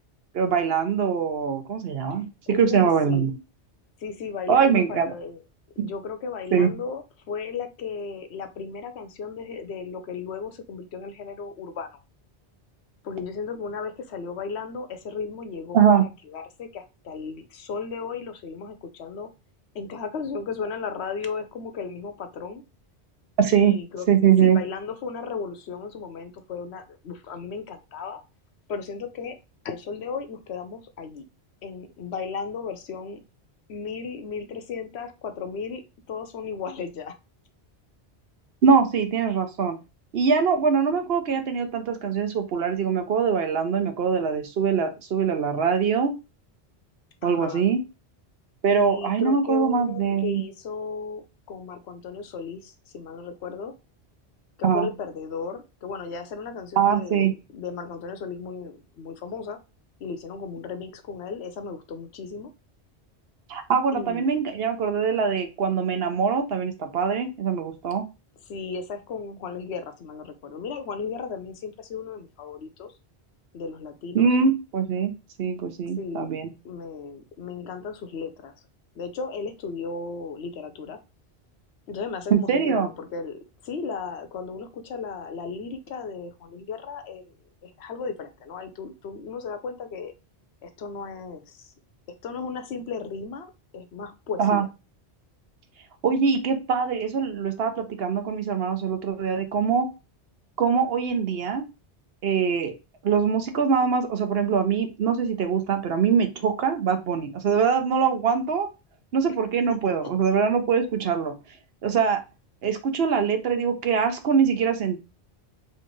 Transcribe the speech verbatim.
Pero bailando, ¿cómo se llama? Sí, creo que se llama bailando. Sí, sí, sí, Ay, me bailando para encanta. mí. Yo creo que Sí. bailando fue la que la primera canción de, de lo que luego se convirtió en el género urbano. Porque yo siento que una vez que salió bailando, ese ritmo llegó Ajá. para quedarse, que hasta el sol de hoy lo seguimos escuchando. En cada canción que suena en la radio es como que el mismo patrón. Y Sí, creo sí, que sí, sí, sí. bailando fue una revolución en su momento, fue una, uf, a mí me encantaba, pero siento que al sol de hoy nos quedamos allí, en bailando versión mil, mil trescientos, cuatro mil, todos son iguales ya. No, sí, tienes razón. Y ya no, bueno, no me acuerdo que haya tenido tantas canciones populares. Digo, me acuerdo de Bailando y me acuerdo de la de Súbela, Súbela a la radio o algo Ajá. así. Pero, Y ay, no me creo que acuerdo más uno que de. hizo con Marco Antonio Solís, si mal no recuerdo, creo que era El Ah, Perdedor, que bueno, ya esa era una canción ah, de, sí. de Marco Antonio Solís muy, muy famosa, y le hicieron como un remix con él, esa me gustó muchísimo. Ah, bueno, también Y me, enca- ya me acordé de la de Cuando me enamoro, también está padre, esa me gustó. sí, esa es con Juan Luis Guerra, si mal no recuerdo. Mira, Juan Luis Guerra también siempre ha sido uno de mis favoritos de los latinos. Mm, pues sí, sí, pues sí, Sí, también. me, me encantan sus letras. De hecho, él estudió literatura. Entonces me hace ¿En como sentido, serio? porque el- sí, la, cuando uno escucha la, la lírica de Juan Luis Guerra eh, es algo diferente, ¿no? Ahí tú, tú- uno se da cuenta que esto no es, esto no es una simple rima, es más poesía. Ajá. Oye, y qué padre, eso lo estaba platicando con mis hermanos el otro día de cómo, cómo hoy en día eh, los músicos nada más, o sea, por ejemplo, a mí, no sé si te gusta, pero a mí me choca Bad Bunny. O sea, de verdad no lo aguanto, no sé por qué no puedo, o sea, de verdad no puedo escucharlo. O sea, escucho la letra y digo, qué asco, ni siquiera se entiende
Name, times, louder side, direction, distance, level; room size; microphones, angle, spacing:
voice 1, 0.3-3.3 4.5-5.1 5.8-5.9 6.5-6.7 15.7-16.0 23.4-23.8 24.1-24.6 38.6-39.8 40.1-46.1 47.2-47.8 48.6-50.4 54.6-54.9 56.8-57.3 63.5-68.1 74.1-75.1 75.4-76.5 82.3-82.9 94.4-94.7 96.0-99.9 100.6-101.6 102.2-102.7 103.0-108.7 109.1-111.3 111.8-112.2 112.6-115.0, right 6 dB, 65° right, 0.9 m, -23 dB
voice 2, 2.1-3.3 4.0-5.4 5.8-12.0 13.0-19.3 19.7-22.6 23.5-28.2 28.7-29.4 29.6-31.3 31.6-33.2 33.7-35.8 36.1-37.1 47.2-47.7 48.7-53.7 54.6-59.6 60.0-62.5 63.9-64.4 68.5-72.9 73.5-74.4 76.0-76.3 76.6-78.5 79.0-81.0 81.9-87.4 87.6-90.1 90.6-91.7 92.2-94.7 109.3-109.4 109.7-110.1, left 5 dB, 75° left, 0.9 m, -35 dB
4.3 x 2.8 x 3.0 m
omnidirectional pair, 1.1 m